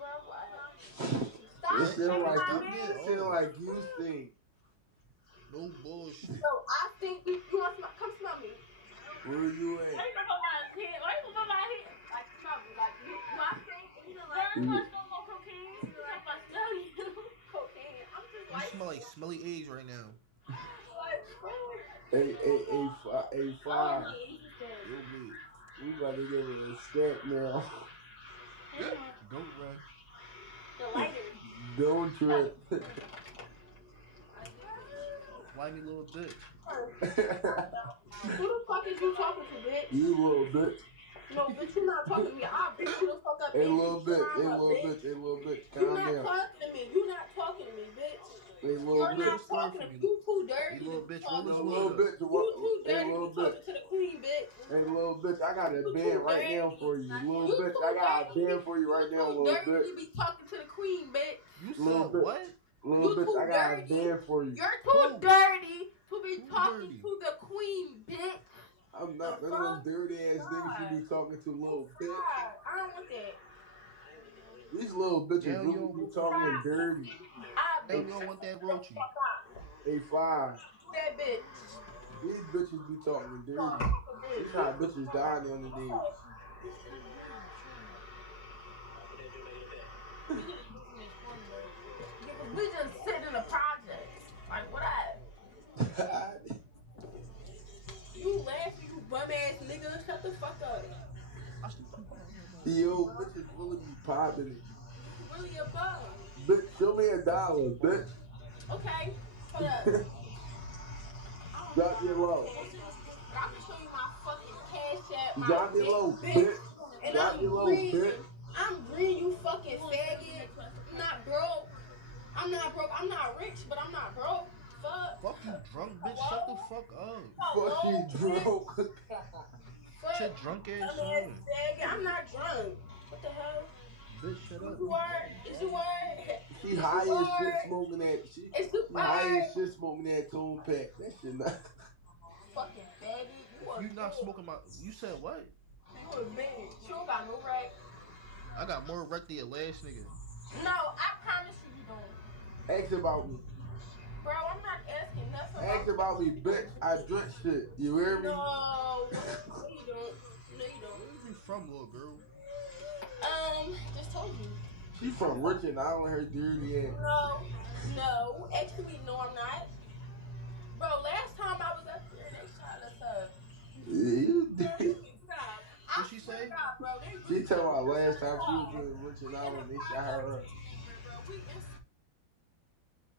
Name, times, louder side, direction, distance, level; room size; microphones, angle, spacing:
voice 1, 0.0-1.0 1.6-3.0 3.7-4.0 5.3-5.8 6.4-19.1 20.4-29.1 29.4-32.5 32.8-35.6 36.7-37.1 37.5-40.6 41.1-45.0 45.3-51.8 52.3-55.0 55.3-55.5 56.0-58.6 58.9-61.7 63.0-64.1 64.5-68.7 69.2-69.8 70.1-71.0 71.6-75.0 76.3-78.3 78.7-80.2 80.6-82.9 83.1-95.9 97.0-104.4 104.7-106.5 108.4-116.4 116.8-125.6 126.0-126.7 127.4-128.5 129.3-130.5 130.8-137.8 138.5-139.5 140.6-140.7 141.2-141.4 142.2-144.3 145.9-148.7 150.1-161.4 162.2-165.6 166.2-174.0 174.6-174.9 175.3-177.7 178.0-181.8, left 3 dB, 55° left, 2.0 m, -37 dB
voice 2, 0.8-1.4 1.7-4.3 6.3-6.4 9.2-10.0 13.3-13.4 14.6-14.8 20.5-20.7 22.1-24.0 25.8-27.9 30.9-31.1 31.6-32.5 32.7-32.8 35.0-35.1 35.4-35.6 37.0-37.6 38.2-38.4 39.9-40.7 42.1-42.3 43.5-46.2 48.6-49.3 51.4-53.5 54.7-59.8 61.8-62.3 62.8-64.6 68.9-72.2 74.7-77.1 77.9-78.0 79.8-80.6 82.2-83.7 84.4-86.0 90.3-90.5 95.8-96.6 101.3-101.6 102.6-104.6 106.4-108.0 109.6-110.0 111.7-112.5 115.4-116.5 117.1-118.1 127.5-129.5 136.6-138.5 138.9-141.9 152.7-153.4 155.6-158.4 159.1-159.6 164.9-166.9 167.7-168.0 173.9-174.9 177.3-180.4, right 4 dB, 45° right, 0.8 m, -31 dB
voice 3, 1.7-3.4 5.5-6.4 18.5-20.2 20.8-20.9 24.8-25.4 28.8-29.8 35.5-36.5 38.1-38.4 41.5-41.7 42.9-43.0 49.1-50.1 50.7-52.1 61.6-62.5 64.9-65.2 66.4-67.0 71.5-71.6 75.4-76.6 77.9-79.0 97.3-97.8 100.7-101.1 101.6-102.7 103.0-103.1 107.5-108.0 125.2-127.3 130.1-131.4 134.1-136.2 143.6-145.5 148.5-150.1 160.9-162.2 176.0-176.5, right 11 dB, 80° right, 1.3 m, -42 dB
9.5 x 4.4 x 2.8 m
omnidirectional pair, 2.2 m